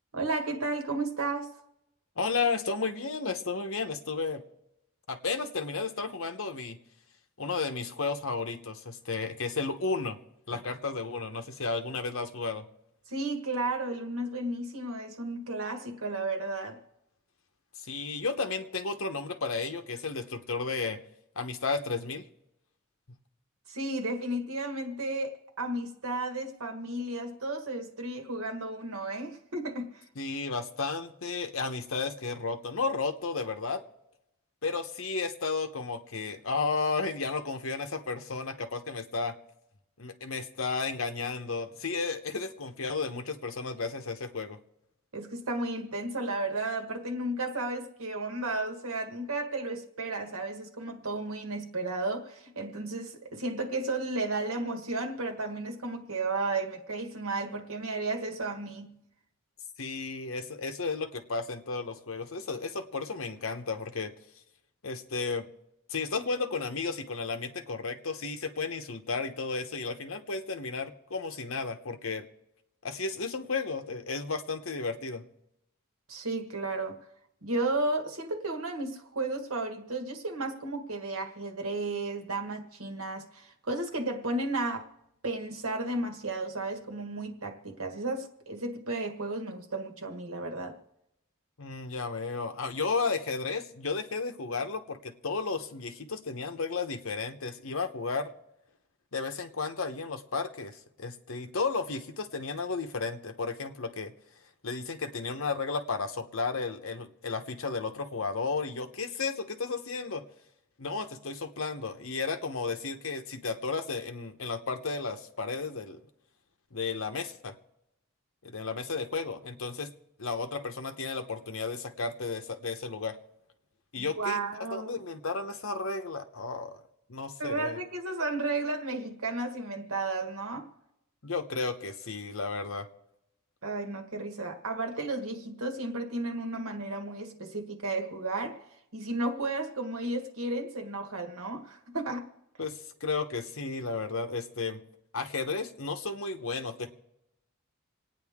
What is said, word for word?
Hola, ¿qué tal? ¿Cómo estás? Hola, estoy muy bien, estoy muy bien. Estuve apenas terminé de estar jugando mi, uno de mis juegos favoritos, este, que es el Uno, las cartas de Uno. No sé si alguna vez lo has jugado. Sí, claro, el uno es buenísimo, es un clásico, la verdad. Sí, yo también tengo otro nombre para ello, que es el destructor de Amistades tres mil. Sí, definitivamente amistades, familias, todo se destruye jugando uno, ¿eh? Sí, bastante amistades que he roto. No roto, de verdad, pero sí he estado como que, ay, ya no confío en esa persona, capaz que me está, me, me está engañando. Sí, he, he desconfiado de muchas personas gracias a ese juego. Es que está muy intenso, la verdad. Aparte, nunca sabes qué onda, o sea, nunca te lo esperas, ¿sabes? Es como todo muy inesperado. Entonces, siento que eso le da la emoción, pero también es como que, ay, me caes mal, ¿por qué me harías eso a mí? Sí, eso, eso es lo que pasa en todos los juegos. Eso, eso por eso me encanta, porque este, si estás jugando con amigos y con el ambiente correcto, sí, se pueden insultar y todo eso, y al final puedes terminar como si nada, porque así es, es un juego, e- es bastante divertido. Sí, claro. Yo siento que uno de mis juegos favoritos, yo soy más como que de ajedrez, damas chinas, cosas que te ponen a pensar demasiado, ¿sabes? Como muy tácticas. Esas, ese tipo de juegos me gusta mucho a mí, la verdad. Mm, ya veo. Ah, yo de ajedrez, yo dejé de jugarlo porque todos los viejitos tenían reglas diferentes. Iba a jugar de vez en cuando ahí en los parques, este, y todos los viejitos tenían algo diferente. Por ejemplo, que le dicen que tenían una regla para soplar el, el- el- la ficha del otro jugador. Y yo, ¿qué es eso? ¿Qué estás haciendo? No, te estoy soplando. Y era como decir que si te atoras en, en la parte de las paredes del- de la mesa en la mesa de juego. Entonces la otra persona tiene la oportunidad de sacarte de, esa- de ese lugar. ¿Y yo qué? ¿Hasta dónde Wow. inventaron esa regla? Oh, no Se me hace sé. que esas son reglas mexicanas inventadas, ¿no? Yo creo que sí, la verdad. Ay, no, qué risa. Aparte, los viejitos siempre tienen una manera muy específica de jugar y si no juegas como ellos quieren, se enojan, ¿no? Pues creo que sí, la verdad. Este, ajedrez no soy muy bueno. Te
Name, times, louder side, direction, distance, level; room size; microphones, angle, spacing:
voice 1, 0.1-1.5 13.1-16.8 23.7-30.0 45.1-59.0 76.1-77.0 77.4-84.9 85.2-90.8 124.0-124.9 127.4-130.7 133.6-138.6 138.9-142.2, right 2 dB, 85° right, 1.6 m, -33 dB
voice 2, 2.2-4.4 5.1-6.8 7.4-10.2 10.5-12.7 17.8-21.0 21.4-22.2 30.2-33.8 34.6-39.4 40.0-44.6 59.8-64.1 64.8-65.5 65.9-72.2 72.8-75.2 91.6-98.3 99.1-104.1 104.6-110.2 110.8-116.0 116.7-117.5 118.4-119.9 120.2-123.2 123.9-124.4 124.7-126.8 127.1-127.8 131.2-132.9 142.6-144.8 145.1-146.9, left 4 dB, 75° left, 1.0 m, -33 dB
27.5 x 9.4 x 3.6 m
head